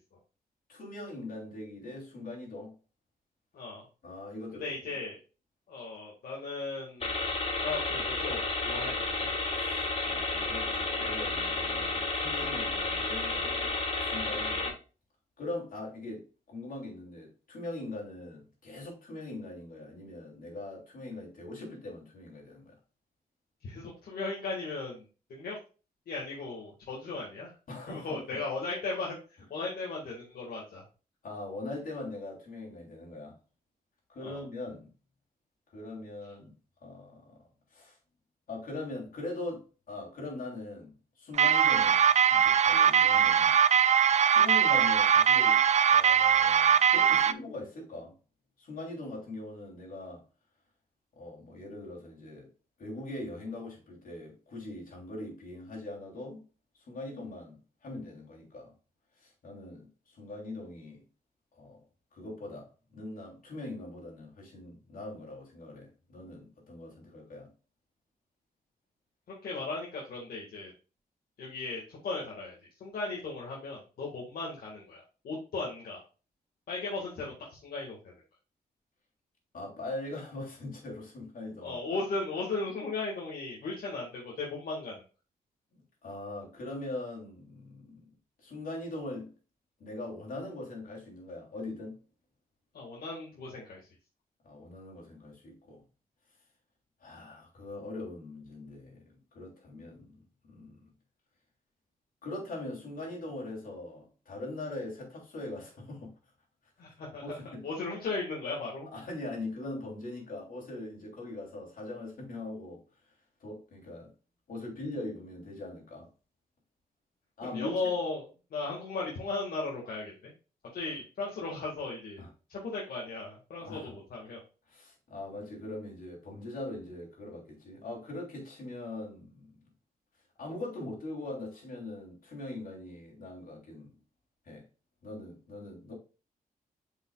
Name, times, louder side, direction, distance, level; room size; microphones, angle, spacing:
voice 1, 0.7-2.7 4.0-4.9 9.6-13.5 14.0-14.7 15.4-22.7 27.7-28.4 31.2-33.4 34.1-34.9 35.7-36.5 36.8-37.4 37.7-38.0 38.5-42.0 42.3-43.6 44.3-48.1 48.6-50.2 51.2-52.5 52.8-56.4 56.7-58.7 59.2-61.0 61.5-61.8 62.1-67.5 79.5-81.9 85.7-88.0 88.4-89.3 89.8-92.0 94.4-95.8 97.0-100.8 102.2-106.1 107.2-107.6 108.9-112.8 113.4-114.1 114.5-116.1 117.4-117.7 122.2-122.3 123.6-124.0 124.7-129.5 130.4-133.9 134.4-134.6 135.0-135.9, left 2 dB, 65° left, 3.2 m, -41 dB
voice 2, 3.5-3.8 4.6-5.2 5.7-7.1 7.6-9.3 23.6-25.0 25.3-25.6 26.1-27.5 27.9-30.8 34.2-34.4 69.4-70.7 71.4-76.0 76.7-78.1 81.6-85.0 92.7-93.9 106.8-108.9 117.4-120.3 120.7-122.2 122.5-124.4, left 3 dB, 80° left, 1.9 m, -37 dB
sound 1, 7.0-14.7, left 2 dB, 40° left, 1.6 m, -31 dB
sound 2, 41.4-47.3, right 8 dB, 50° right, 0.4 m, -22 dB
8.0 x 5.5 x 2.4 m
wide cardioid pair, 125°, 15 cm